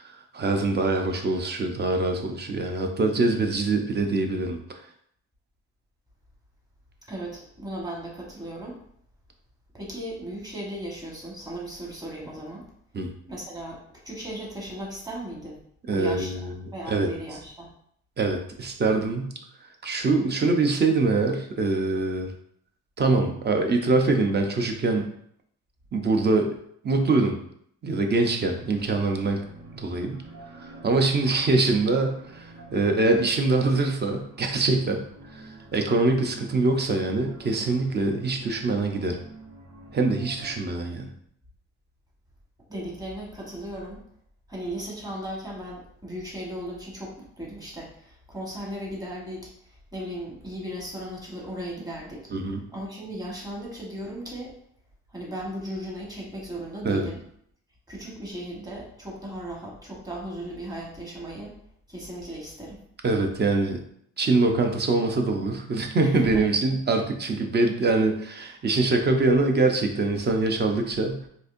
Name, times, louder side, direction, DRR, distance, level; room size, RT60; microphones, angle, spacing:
voice 1, 0.0-4.8 12.9-13.1 15.9-17.1 18.2-19.3 19.8-22.3 23.0-25.1 25.9-26.5 26.8-27.4 27.8-29.4 29.7-30.2 30.6-35.0 35.3-39.2 39.9-41.1 52.3-52.6 56.8-57.1 63.0-63.8 64.2-71.2, right 3 dB, 35° right, 4 dB, 0.6 m, -24 dB
voice 2, 7.1-8.8 9.7-12.6 13.3-15.6 15.9-17.7 42.7-44.0 44.5-54.5 55.1-57.2 57.9-61.5 61.9-62.8 66.0-66.5, right 1 dB, 10° right, -3 dB, 1.3 m, -36 dB
sound 1, 28.5-40.6, right 2 dB, 65° right, 1.0 m, -47 dB
4.0 x 2.7 x 2.5 m, 0.67 s
cardioid pair, 90°, 30 cm